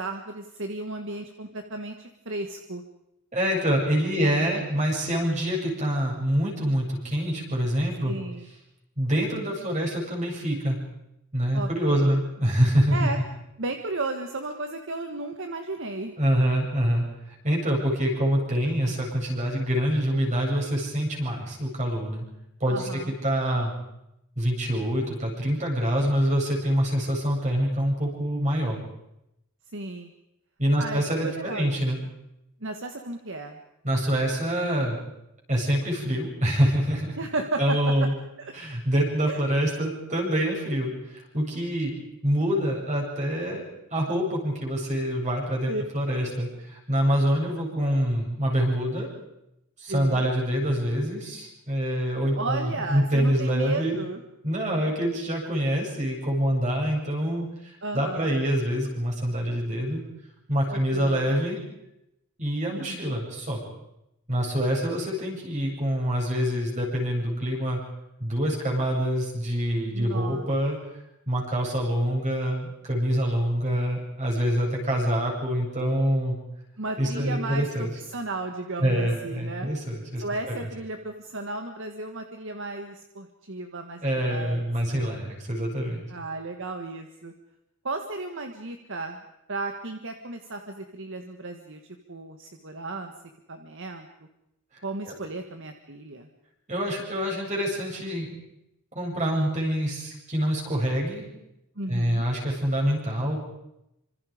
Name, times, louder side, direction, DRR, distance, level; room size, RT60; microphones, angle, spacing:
voice 1, 0.0-2.8 4.2-4.5 8.0-8.5 11.5-12.1 12.9-13.2 13.6-16.1 22.7-23.1 29.7-30.1 30.8-31.8 32.6-33.6 37.2-37.8 38.4-38.5 39.3-39.4 45.6-45.8 49.9-50.2 52.3-54.2 57.8-58.3 60.7-61.3 62.7-63.2 69.9-70.5 76.8-79.7 80.2-84.6 84.9-85.1 86.1-87.3 87.8-89.2 89.5-91.8 92.1-93.1 93.5-94.1 94.8-96.3 101.7-102.2, right 2 dB, 60° right, 5 dB, 1.7 m, -34 dB
voice 2, 3.3-8.1 9.0-10.8 11.3-13.1 16.2-22.2 22.6-23.7 24.4-28.8 30.6-32.0 33.8-35.0 35.5-37.2 37.6-38.1 38.5-41.9 42.2-43.6 43.9-49.1 49.8-54.0 54.4-60.0 60.5-61.6 62.4-63.6 64.3-67.8 68.2-70.8 71.3-76.4 77.0-77.9 78.8-80.6 84.0-86.1 95.0-95.1 96.7-98.3 98.9-101.3 101.9-103.4, equal, 35° right, -2 dB, 7.7 m, -26 dB
27.5 x 26.0 x 5.2 m, 0.85 s
head